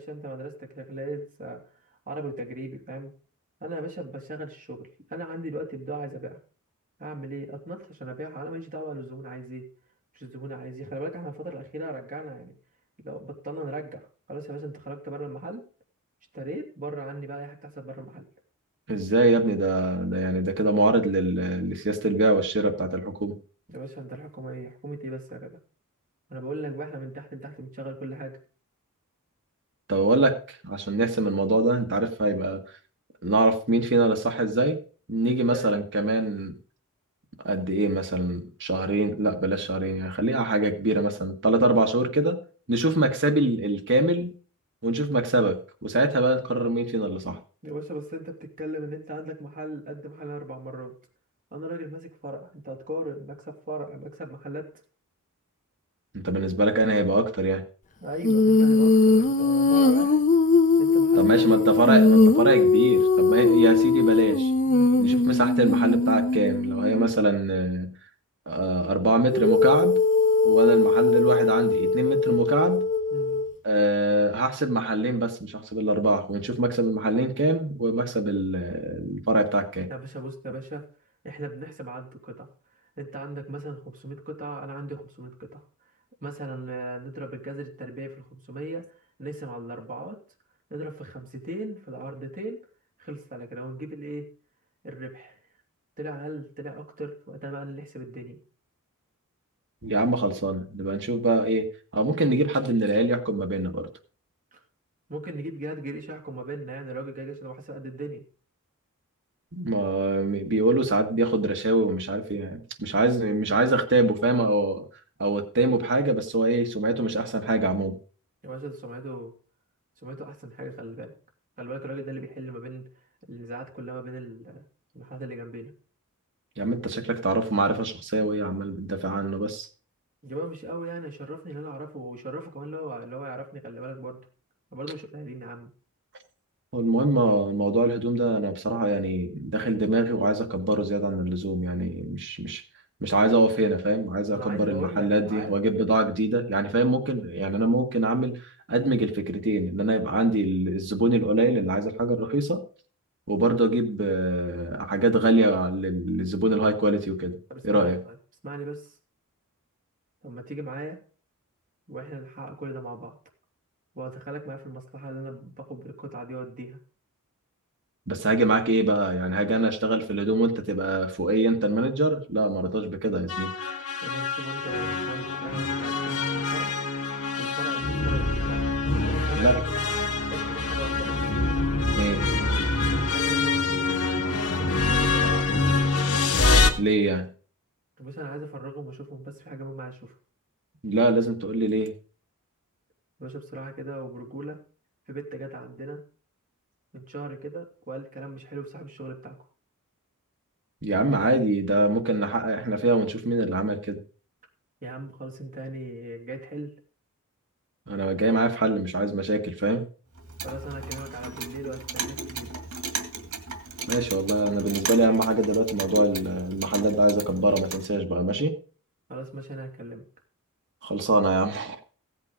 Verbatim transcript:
باشا انت مدرستك لسه عربي وتجريبي، فاهم؟ انا يا باشا بشتغل الشغل، انا عندي دلوقتي بضاعه عايز ابيعها، اعمل ايه؟ اتنطش عشان ابيعها، انا ماليش دعوه الزبون عايز ايه، مش الزبون عايز ايه. خلي بالك احنا الفتره الاخيره رجعنا يعني، لو بطلنا نرجع خلاص يا باشا، انت خرجت بره المحل، اشتريت بره عني بقى، اي حاجه تحصل بره المحل. ازاي يا ابني؟ ده ده يعني ده كده معارض لل- لسياسة البيع والشراء بتاعت الحكومة. يا باشا انت الحكومه ايه؟ حكومه ايه بس يا جدع؟ انا بقول لك بقى احنا من تحت لتحت بنشغل كل حاجه. طب اقول لك عشان نحسم الموضوع ده، انت عارف هيبقى نعرف مين فينا اللي صح ازاي؟ نيجي ازاي؟ مثلا كمان قد ايه، مثلا شهرين، لا بلاش شهرين، يعني خليها حاجة كبيرة، مثلا تلات أربع شهور كده، نشوف مكسبي ال- الكامل ونشوف مكسبك، وساعتها بقى نقرر مين فينا اللي صح. يا باشا بس انت بتتكلم ان انت عندك محل قد محل اربع مرات، انا راجل ماسك فرع، انت هتقارن بكسب فرع بكسب محلات؟ انت بالنسبة لك انا هيبقى اكتر يعني. ايوه انت هتبقى اكتر، انت فرع واحد، انت طب محل ماشي، ما انت كبير. فرع ما انت فرع كبير، طب ما هي- يا سيدي بلاش. نشوف مساحة المحل بتاعك كام، لو هي مثلا آه، أربعة متر مكعب، وأنا المحل الواحد عندي اتنين متر مكعب، مم. أه هحسب محلين بس مش هحسب الأربعة، ونشوف مكسب المحلين كام ومكسب ال- الفرع بتاعك يا كام. باشا بص يا باشا، احنا بنحسب عدد القطع، انت عندك مثلا خمسمائة قطعة، انا عندي خمسمائة قطعة، مثلا آه، نضرب الجذر التربيعي في ال خمسمية، نقسم على الاربعات، نضرب في خمستين في العرضتين، خلصت على كده، ونجيب الايه؟ الربح. طلع اقل طلع اكتر، وقتها بقى نحسب الدنيا. يا عم خلصانة، نبقى نشوف بقى إيه، أو ممكن نجيب حد من العيال يحكم ما بيننا برضه. ممكن نجيب جهاد جريش يحكم ما بيننا، يعني الراجل جاي عشان هو حاسب قد الدنيا. ما بيقولوا ساعات بياخد رشاوي ومش عارف إيه يعني. مش عايز مش عايز أغتابه، فاهم؟ أو أو أتهمه بحاجة، بس هو إيه، سمعته مش أحسن حاجة عموما. يا باشا ده سمعته، سمعته احسن حاجة، خلي بالك خلي بالك الراجل ده اللي بيحل ما بين النزاعات كلها ما بين ال- المحلات اللي جنبينا. يا عم أنت شكلك تعرفه معرفة شخصية، وإيه عمال بتدافع عنه بس. جماعة مش قوي يعني، يشرفني ان انا اعرفه ويشرفه كمان اللي هو اللي هو يعرفني، خلي بالك برضه، برضه مش قليلين يا عم. المهم موضوع الهدوم ده انا بصراحه يعني داخل دماغي، وعايز اكبره زياده عن اللزوم، يعني مش مش مش عايز اقف هنا، فاهم؟ عايز انا عايز اكبر اقول لك المحلات دي عايز. واجيب بضاعه جديده، يعني فاهم؟ ممكن يعني انا ممكن اعمل ادمج الفكرتين، ان انا يبقى عندي الزبون القليل اللي عايز الحاجه الرخيصه، وبرضه اجيب آه، حاجات غاليه لل- للزبون الهاي كواليتي وكده. طب ايه اسمعني رايك؟ طيب اسمعني بس، طب ما تيجي معايا واحنا نحقق كل ده مع بعض، وادخلك معايا في المصلحة اللي انا باخد القطعة دي واديها. بس هاجي معاك ايه بقى؟ يعني هاجي انا اشتغل في الهدوم وانت تبقى فوقيه، انت المانجر؟ لا ما رضاش بكده يا زميلي. يا باشا شوف انت شوف انت فاهم، انت عايز تفتح الفرع، والفرع يبوظ فرع يبوظ، لا بص بص لا. ركز، ركز في حاجة واحدة بس، ايه؟ خلي مني كلمتين، كلمتين بس اللي هيعرفوا. ليه يعني؟ يا باشا انا عايز افرغهم واشوفهم، بس في حاجة مهمة عايز اشوفها. لا لازم تقول لي ليه. يا باشا بصراحة كده وبرجولة، في بنت جت عندنا من شهر كده وقال كلام مش حلو في صاحب الشغل بتاعكم. يا عم عادي، ده ممكن نحقق احنا فيها ونشوف مين اللي عمل كده. يا عم خلاص، انت يعني جاي تحل؟ انا جاي معايا في حل، مش عايز مشاكل، فاهم؟ خلاص انا هكلمك على بالليل وهستناك تجيلي. ماشي والله، انا بالنسبه لي اهم حاجه دلوقتي موضوع المحلات ده، عايز اكبرها، ما تنساش بقى، ماشي؟ خلاص ماشي انا هكلمك. خلصانه يا عم.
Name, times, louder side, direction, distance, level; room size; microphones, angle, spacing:
voice 1, 0.0-1.6 2.1-3.1 3.6-6.4 7.0-9.7 10.1-12.5 13.0-15.7 16.3-18.3 23.7-25.6 26.3-28.4 35.2-35.7 47.6-50.9 51.5-54.7 58.0-60.2 60.8-61.7 64.6-65.0 73.1-73.5 79.9-80.8 81.2-82.5 83.0-85.6 86.2-90.2 90.7-92.6 93.0-94.3 94.8-95.3 96.0-98.4 104.5-104.6 105.1-108.2 118.4-119.3 120.0-121.1 121.6-122.9 123.3-124.6 124.9-125.7 130.2-134.2 134.7-135.7 144.3-145.6 157.5-158.2 158.4-158.9 160.2-161.0 161.9-163.2 163.9-166.8 174.0-176.7 177.4-178.7 179.0-179.5 180.2-181.2 183.0-185.7 188.0-190.1 193.2-194.6 195.1-196.0 196.9-199.3 204.8-206.7 210.4-212.5 219.1-220.0, right 1 dB, 40° right, 3.1 m, -37 dB
voice 2, 18.9-23.4 29.9-30.4 30.6-32.6 33.2-34.8 35.1-36.5 37.4-42.4 42.7-44.3 44.8-47.4 56.1-57.6 61.2-64.5 65.0-67.9 68.5-70.0 70.4-72.9 73.6-79.9 99.8-101.7 101.9-103.9 109.5-114.9 115.2-118.0 126.6-129.7 136.7-142.6 143.0-148.4 148.7-152.6 153.3-157.4 157.6-158.0 168.1-173.5 179.4-179.6 182.0-182.2 186.8-187.3 190.8-191.9 200.8-204.0 207.9-209.9 213.9-218.5 220.8-221.8, right 2 dB, 55° right, 1.7 m, -24 dB
Female singing, 58.2-67.1 69.3-73.5, left 3 dB, 35° left, 0.8 m, -20 dB
sound 1, 173.3-186.7, left 3 dB, 80° left, 1.7 m, -25 dB
Clock, 210.2-217.9, right 5 dB, 90° right, 2.1 m, -36 dB
16.0 x 8.2 x 5.0 m
head